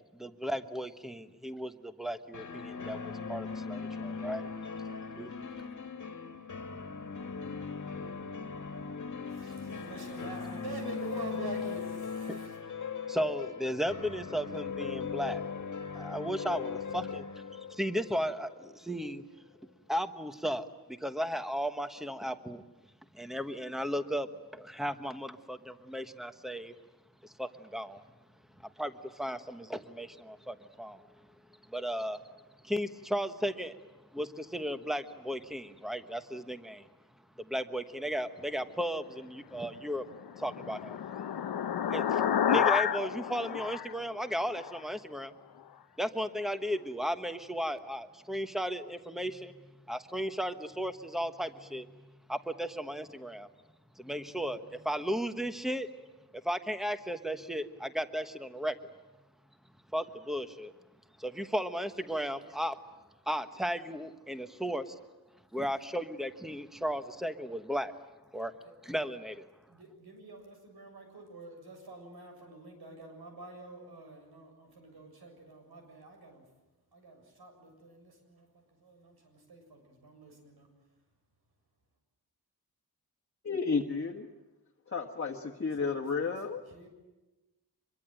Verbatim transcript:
the Black Boy King, he was the Black European that was part of the slave trade, right? So there's evidence of him being black. I wish I would have fucking see this. Why I, see Apple sucked because I had all my shit on Apple, and every and I look up half my motherfucking information I saved is fucking gone. I probably could find some of his information on my fucking phone. But uh, King Charles the Second was considered a Black Boy King, right? That's his nickname, the Black Boy King. They got they got pubs in uh, Europe talking about him. Hey, nigga, hey, boys, you follow me on Instagram? I got all that shit on my Instagram. That's one thing I did do. I made sure I, I screenshotted information. I screenshotted the sources, all type of shit. I put that shit on my Instagram to make sure if I lose this shit, if I can't access that shit, I got that shit on the record. Fuck the bullshit. So if you follow my Instagram, I I tag you in the source where I show you that King Charles the Second was black or melanated. Give me your Instagram right quick, or just follow mine from the link that I got in my bio, uh, and I'm, I'm finna go check it out. My bad, I got I got a shoplifter in this motherfucker, and I'm trying to stay focused, but I'm listening now. Yeah, he did. Top flight security of the rail.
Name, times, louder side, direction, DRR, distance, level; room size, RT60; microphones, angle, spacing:
voice 1, 0.0-4.5 5.2-5.3 12.3-12.4 13.1-15.4 15.9-17.2 17.5-19.2 19.9-22.6 23.1-26.7 27.2-28.0 28.6-31.3 31.7-32.2 32.6-33.8 34.1-36.9 37.4-40.1 40.4-41.3 41.9-45.3 46.0-49.6 49.9-51.9 52.3-53.5 54.0-55.9 56.3-58.7 59.9-60.7 61.2-62.8 63.3-65.0 65.5-67.9 68.3-68.5 68.8-69.5, equal, ahead, 9 dB, 1.2 m, -35 dB
sound 1, 2.3-19.1, left 5 dB, 50° left, 1.8 m, -39 dB
voice 2, 9.3-12.6 62.3-62.4 68.6-68.7 69.7-76.5 76.9-80.7 85.7-86.9, right 2 dB, 85° right, 4 dB, 7.2 m, -47 dB
sound 2, 40.0-44.8, left 9 dB, 85° left, 0.8 m, -30 dB
voice 3, 83.4-84.3 84.9-86.6, left 5 dB, 35° left, -1 dB, 1.5 m, -32 dB
25.5 x 23.0 x 9.1 m, 1.1 s
wide cardioid pair, 175°, 37 cm